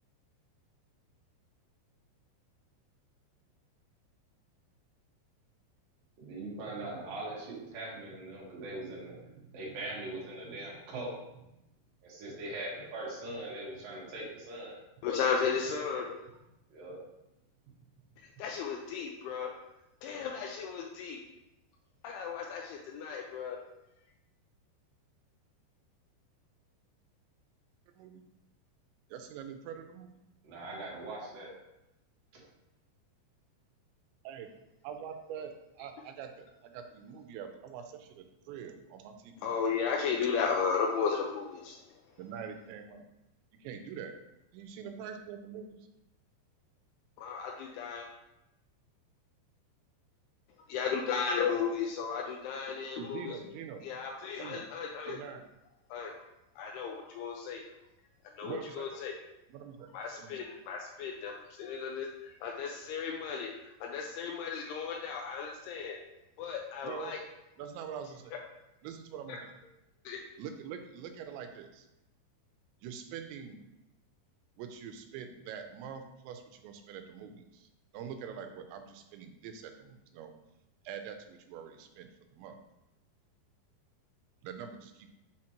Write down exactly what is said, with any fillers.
Then you find out all that shit was happening and them because they was in the, they family was in a damn cult. And since they had the first son, they was trying to take the son. They were trying to take the son. Yeah. That shit was deep, bro. Damn, that shit was deep. I gotta watch that shit tonight, bro. Y'all see that new Predator movie? Nah, I gotta watch that. Hey, I watched that. I, I got the I got the movie out. I watched that shit at the crib on my T V. Oh yeah, I can't do that. Uh, I'm going to the movies. The night it came out, you can't do that. You seen the price of the movies? Uh, I do dine. Yeah, I do dine in movies, so I do dine in movies. Gino, Gino. Yeah, I do. I, I, I, I, I know what you want to say. I know what, what you gonna say. My spit, my spit, I'm sitting on this unnecessary money. Unnecessary money is going out. I understand, but I no, like. That's not what I was gonna say. Listen to what I'm saying. Look, look, look at it like this. You're spending what you spent that month plus what you're gonna spend at the movies. Don't look at it like, well, I'm just spending this at the movies. No, add that to what you already spent for the month. That number just keep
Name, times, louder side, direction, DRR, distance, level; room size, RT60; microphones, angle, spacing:
voice 1, 6.2-11.1 12.0-14.8 15.6-15.9 16.7-17.0 30.4-31.5, right 2 dB, 60° right, -5 dB, 2.9 m, -41 dB
voice 2, 15.0-16.1 18.2-19.5 20.0-21.2 22.0-23.6 39.4-42.0 47.2-48.1 50.7-53.4 53.8-55.2 55.9-56.2 56.6-57.7 58.4-59.1 59.9-66.0 66.4-67.2 69.3-69.4 70.1-70.2, left 6 dB, 85° left, 1 dB, 2.3 m, -34 dB
voice 3, 29.1-30.2 34.2-34.5 34.8-39.5 42.2-43.1 43.6-44.2 44.5-45.9 53.0-53.8 54.4-54.6 55.1-55.4 58.4-58.9 59.5-59.9 60.2-60.4 66.8-67.1 67.6-68.3 68.8-69.5 70.4-71.9 72.8-73.6 74.6-77.7 77.9-80.3 80.9-82.6 84.4-85.1, right 7 dB, 90° right, 6 dB, 2.9 m, -44 dB
7.5 x 4.2 x 2.9 m, 0.88 s
omnidirectional pair, 5.1 m